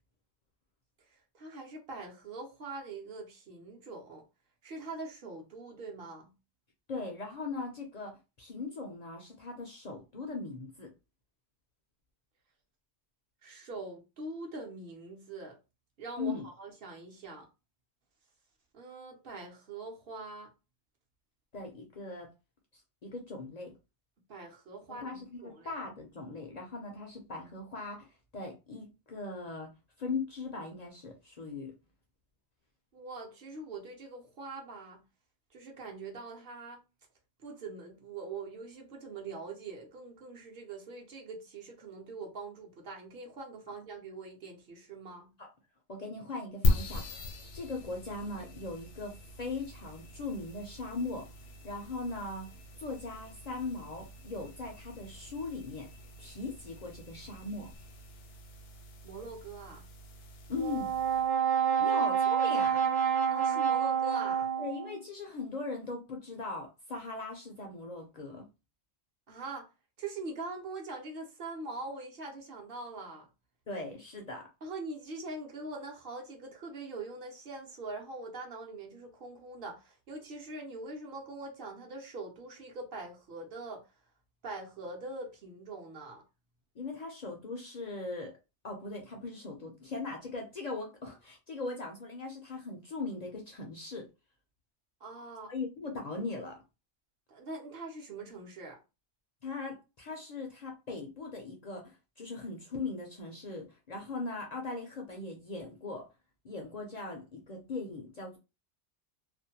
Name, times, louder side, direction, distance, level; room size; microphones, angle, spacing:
voice 1, 1.3-4.2 4.6-6.3 13.4-15.6 16.0-17.5 18.7-20.5 24.3-25.1 25.4-25.7 32.9-35.0 35.5-36.8 37.4-45.3 59.0-59.9 63.3-64.5 69.3-69.7 70.0-73.3 74.6-83.9 84.4-86.2 95.0-95.5 97.3-98.8, right 3 dB, 55° right, 0.8 m, -43 dB
voice 2, 6.9-10.9 16.2-16.5 21.5-22.3 23.0-23.7 24.9-29.7 30.0-31.7 45.4-45.5 45.9-47.0 47.5-51.3 51.6-52.5 52.8-55.9 56.2-57.7 60.5-60.9 61.8-62.8 64.6-68.4 73.7-74.5 86.8-88.3 88.6-94.1 95.5-96.6 99.4-106.1 106.4-108.4, left 3 dB, 55° left, 0.4 m, -39 dB
sound 1, 46.6-61.4, left 2 dB, 80° left, 0.9 m, -38 dB
Brass instrument, 60.6-65.0, right 8 dB, 80° right, 1.0 m, -28 dB
2.5 x 2.1 x 2.7 m
omnidirectional pair, 1.2 m